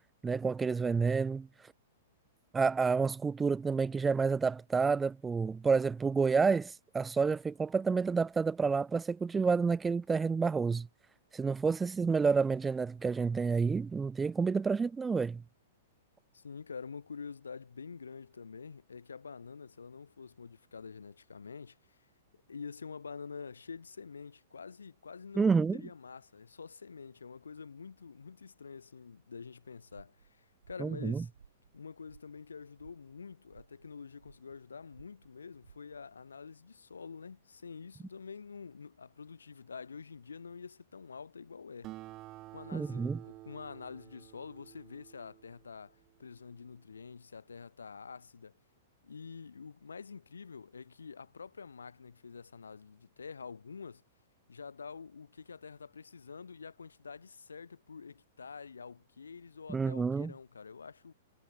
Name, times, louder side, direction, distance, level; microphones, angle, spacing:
voice 1, 0.2-1.5 2.5-10.9 11.3-15.4 25.4-25.8 30.8-31.2 42.7-43.2 59.7-60.3, right 5 dB, 15° right, 0.3 m, -29 dB
voice 2, 16.3-21.8 22.5-31.3 31.7-41.9 42.5-48.6 49.0-54.0 54.5-61.1, left 5 dB, 80° left, 1.2 m, -47 dB
sound 1, 29.9-36.3, right 6 dB, 75° right, 6.5 m, -62 dB
Acoustic guitar, 41.8-46.7, right 17 dB, 35° right, 2.5 m, -51 dB
figure-of-eight pair, 110°, 0 cm